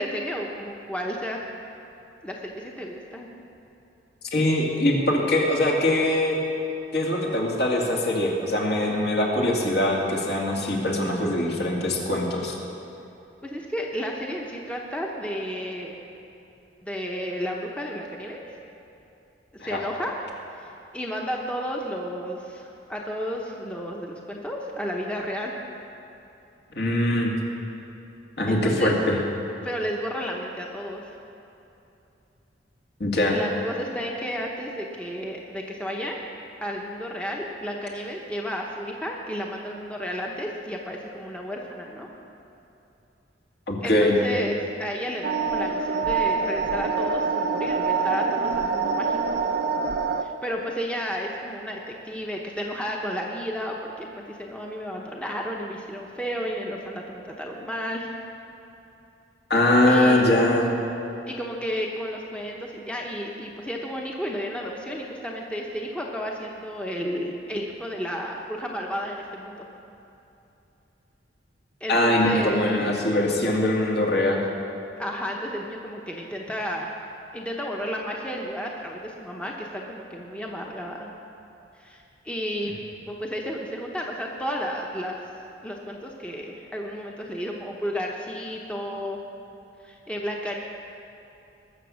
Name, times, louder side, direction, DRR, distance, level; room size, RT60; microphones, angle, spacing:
voice 1, 0.0-1.4 2.2-3.3 13.4-16.0 16.8-18.4 19.5-25.5 28.5-29.0 29.5-31.2 33.3-36.2 36.6-42.1 43.8-49.2 50.2-58.1 59.9-60.3 61.3-69.7 71.8-72.7 75.0-77.0 77.3-81.1 81.8-82.7 83.1-85.2 85.6-89.2 89.8-90.5, equal, 5° left, -1 dB, 0.9 m, -32 dB
voice 2, 4.3-6.4 6.9-12.5 19.6-19.8 26.8-27.3 28.4-29.2 33.0-33.4 43.7-44.2 59.5-60.7 71.9-74.4, left 1 dB, 60° left, -2 dB, 2.2 m, -22 dB
sound 1, 45.2-50.2, right 5 dB, 55° right, 0.6 m, -25 dB
21.0 x 7.0 x 6.4 m, 2.8 s
head